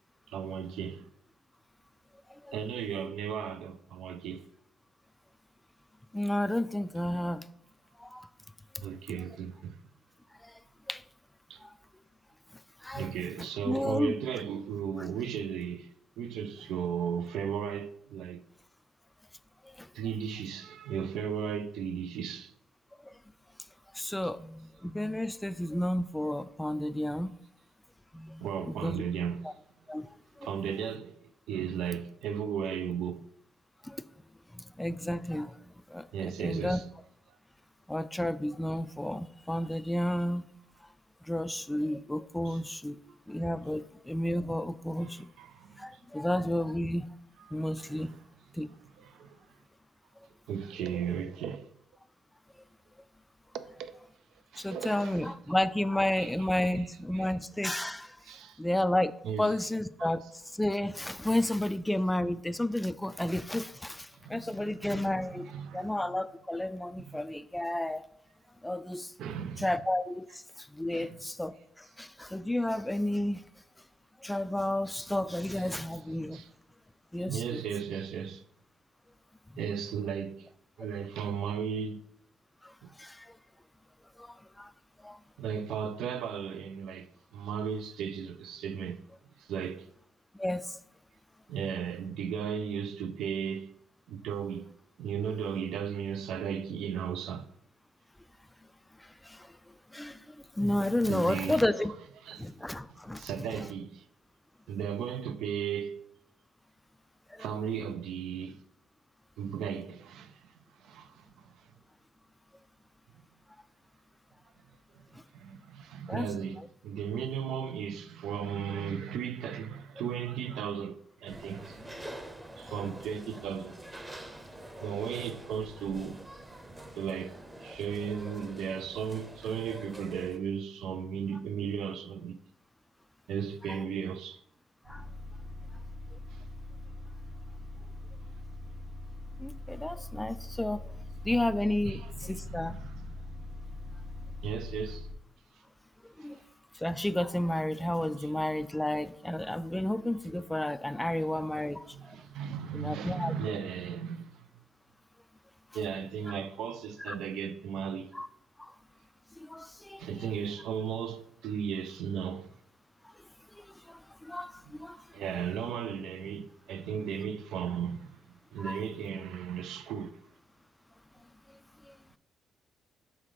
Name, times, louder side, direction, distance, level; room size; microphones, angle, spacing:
voice 1, 0.3-1.1 2.5-4.5 8.8-9.8 11.5-11.6 12.9-18.4 19.9-22.5 28.4-29.5 30.4-33.3 36.1-36.8 42.5-42.6 45.4-46.0 47.8-48.2 49.0-49.4 50.5-51.7 53.5-53.9 54.5-55.3 56.2-56.3 56.6-56.8 57.1-57.3 58.2-58.6 59.2-59.6 60.0-60.1 64.1-66.0 67.0-67.2 69.2-69.7 70.9-71.3 75.2-75.3 76.3-76.5 77.3-78.4 79.6-80.5 80.8-82.0 82.8-82.9 85.4-89.0 89.4-89.9 91.5-93.7 94.1-97.5 101.1-101.6 102.3-102.5 102.9-104.0 104.7-106.1 107.4-108.6 109.4-110.4 110.8-111.5 114.9-115.0 115.3-122.1 122.6-123.8 124.8-126.3 127.0-132.4 133.3-134.4 141.9-143.1 144.4-145.1 151.9-154.5 155.7-158.1 160.0-162.5 165.1-168.2 168.5-170.2, right 7 dB, 80° right, 0.5 m, -36 dB
voice 2, 6.1-7.5 8.0-8.3 8.7-8.9 10.4-10.6 10.9-11.0 11.6-11.7 12.8-13.1 13.7-14.1 19.6-19.9 23.0-23.2 23.9-27.3 28.1-29.0 29.4-29.5 29.9-30.1 30.4-30.5 33.8-34.0 34.5-36.8 37.9-40.4 41.2-43.0 43.3-45.3 45.8-47.1 47.5-48.1 48.5-48.7 54.6-58.2 58.6-68.0 68.6-69.1 69.6-73.4 74.2-76.4 77.1-77.6 79.5-79.6 82.6-83.4 84.2-84.7 85.0-85.2 90.3-90.8 99.0-101.9 102.3-103.7 107.3-107.5 115.1-115.2 116.1-116.3 122.5-122.8 133.7-133.8 134.9-135.1 139.4-140.9 141.2-142.8 146.0-146.4 146.7-152.2 152.7-153.3 157.1-157.2 158.1-158.3 158.6-158.8 159.4-160.3 163.0-165.2 168.7-168.8 171.8-172.0, left 1 dB, 10° left, 0.3 m, -32 dB
sound 1, 121.3-130.4, right 1 dB, 20° right, 0.7 m, -46 dB
sound 2, 134.8-145.1, left 2 dB, 65° right, 2.2 m, -42 dB
5.7 x 3.8 x 4.9 m
cardioid pair, 90°, 0 cm